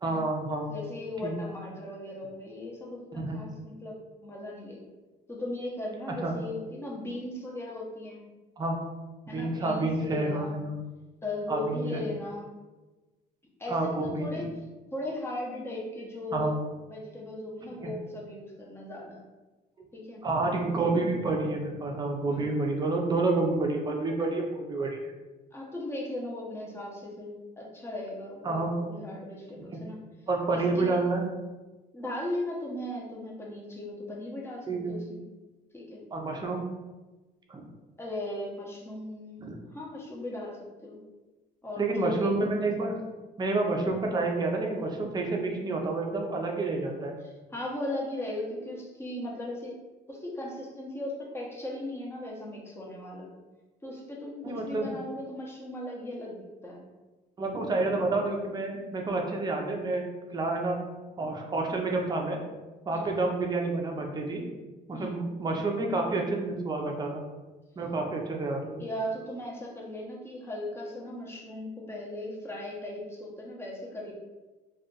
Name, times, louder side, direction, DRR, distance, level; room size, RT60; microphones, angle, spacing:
voice 1, 0.0-0.8 1.2-1.3 3.1-3.5 6.2-6.4 8.6-8.8 9.3-10.8 11.5-12.0 13.7-14.3 16.3-16.5 17.8-17.9 20.2-25.1 28.4-28.7 29.6-29.8 30.3-31.3 34.7-34.9 36.1-36.6 37.5-37.6 39.4-39.6 41.8-43.0 43.4-47.2 54.4-54.9 57.4-60.0 60.3-60.8 61.2-62.4 62.9-64.4 64.9-67.2 67.8-68.8, right 2 dB, 25° right, 1 dB, 0.6 m, -29 dB
voice 2, 0.7-4.9 5.3-8.3 9.3-10.6 11.2-12.5 13.6-14.4 14.9-16.5 16.9-19.2 19.9-20.2 22.3-22.6 25.5-30.0 30.5-31.0 31.9-35.3 35.7-36.0 38.0-41.0 41.6-42.4 47.2-49.8 50.1-53.3 53.8-56.8 62.9-63.2 64.9-65.2 68.8-74.1, left 1 dB, 15° left, -3 dB, 0.8 m, -37 dB
2.4 x 2.4 x 3.8 m, 1.2 s
cardioid pair, 110°, 17 cm